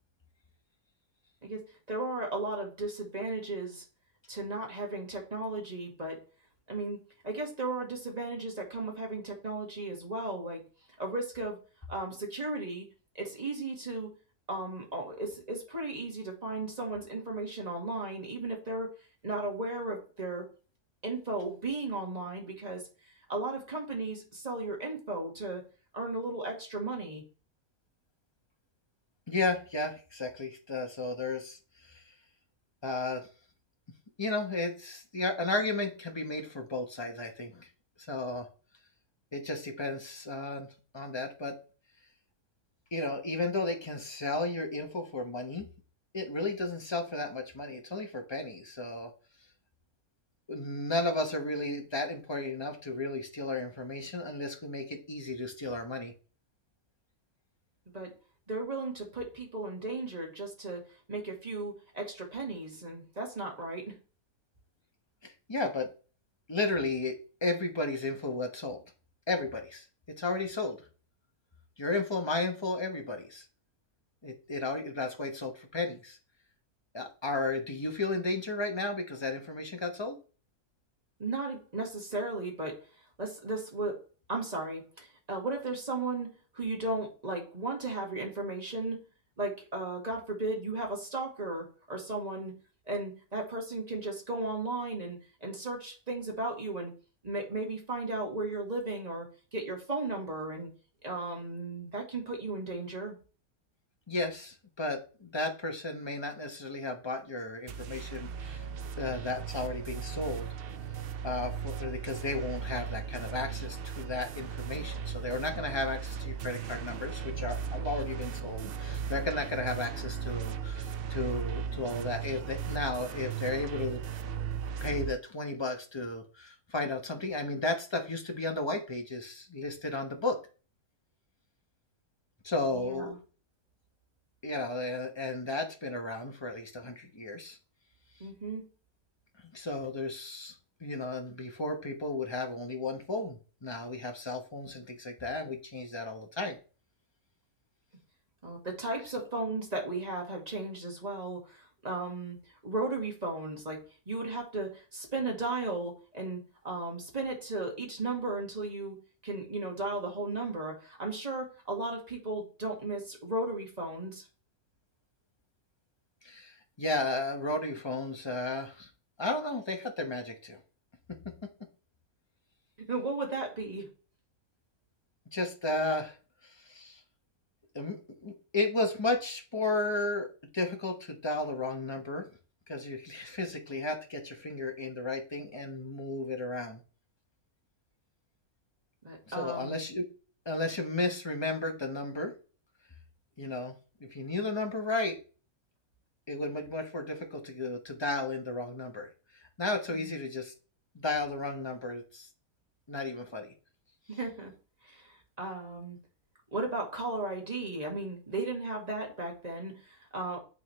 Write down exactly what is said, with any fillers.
I guess there are a lot of disadvantages to not having technology, but I mean, I guess there are disadvantages that come with having technology as well, like a risk of um, security. It's easy to um, oh, it's it's pretty easy to find someone's information online, even if they're not aware of their info being online, because a lot of companies sell your info to earn a little extra money. Yeah, yeah, exactly. Uh, so there's, uh, you know, it's yeah, an argument can be made for both sides, I think. So it just depends on on that. But you know, even though they can sell your info for money, it really doesn't sell for that much money. It's only for pennies. So none of us are really that important enough to really steal our information unless we make it easy to steal our money. But they're willing to put people in danger just to make a few extra pennies, and that's not right. Yeah, but literally everybody's info was sold. Everybody's. It's already sold. Your info, my info, everybody's. It, it already, that's why it's sold for pennies. Uh, Are do you feel in danger right now because that information got sold? Not necessarily, but let's this what I'm sorry. Uh, what if there's someone who you don't like want to have your information? Like, uh, God forbid, you have a stalker or someone, and that person can just go online and and search things about you and may, maybe find out where you're living or get your phone number, and um, that can put you in danger. Yes, but that person may not necessarily have bought your information uh, that's already being sold uh, for, because they won't have that kind of access to that information. So they're not going to have access to your credit card numbers, which are have already been sold. They're not going to have access to to to all of that. If they, now, if they're able to pay the twenty bucks to find out something, I mean, that stuff used to be on the white pages listed on the book. Yeah. So you know, and, and that's been around for at least a hundred years. Mm-hmm. So there's, you know, and before people would have only one phone. Now we have cell phones and things like that, and we change that all the time. Uh, the types of phones that we have have changed as well. Um, rotary phones, like you would have to spin a dial and um, spin it to each number until you can, you know, dial the whole number. I'm sure a lot of people don't miss rotary phones. Yeah, rotary phones, uh, I don't know, they got their magic too. What would that be? Just, uh, um, it was much more difficult to dial the wrong number because you physically had to get your finger in the right thing and move it around. But, So um, unless you unless you misremembered the number, you know, if you knew the number right, it would be much more difficult to go to dial in the wrong number. Now it's so easy to just dial the wrong number. It's not even funny. um, what about caller I D? I mean, they didn't have that back then. Uh,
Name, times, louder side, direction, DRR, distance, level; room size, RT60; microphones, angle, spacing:
voice 1, 1.4-3.8 4.3-6.2 6.7-7.0 7.2-10.6 11.0-11.6 11.9-12.9 13.2-14.1 14.5-18.9 19.2-20.5 21.0-22.9 23.3-25.6 25.9-27.2 57.9-58.1 58.5-60.8 61.1-63.9 81.2-82.8 83.2-84.0 84.3-89.0 89.4-92.5 92.9-96.9 97.2-100.7 101.0-103.2 132.7-133.2 138.2-138.6 148.4-152.4 152.6-153.8 154.1-159.0 159.2-164.3 172.9-173.9 189.0-189.8 199.9-200.1 204.1-204.5 204.8-206.0 206.5-210.4, right 2 dB, 25° right, 0 dB, 1.8 m, -35 dB
voice 2, 29.3-32.1 32.8-33.3 34.2-37.7 38.1-38.5 39.3-40.7 40.9-41.6 42.9-45.7 46.1-49.1 50.5-56.1 65.2-65.9 66.5-68.8 69.3-69.8 70.2-70.8 71.8-73.4 74.2-76.2 76.9-80.2 104.1-108.7 109.0-110.5 111.2-124.0 124.8-130.4 132.4-133.1 134.4-137.6 139.5-140.5 140.8-146.6 166.2-168.9 169.2-170.6 171.2-171.3 175.3-176.2 176.4-177.0 177.7-180.3 180.5-182.3 182.7-186.8 189.3-190.1 190.4-192.3 193.4-195.2 196.3-199.1 199.3-200.5 200.9-202.3 202.9-203.5, left 2 dB, 20° left, 3 dB, 0.9 m, -34 dB
sound 1, 107.7-125.1, right 7 dB, 85° right, 0.5 m, -37 dB
9.5 x 3.8 x 3.1 m, 0.36 s
omnidirectional pair, 1.6 m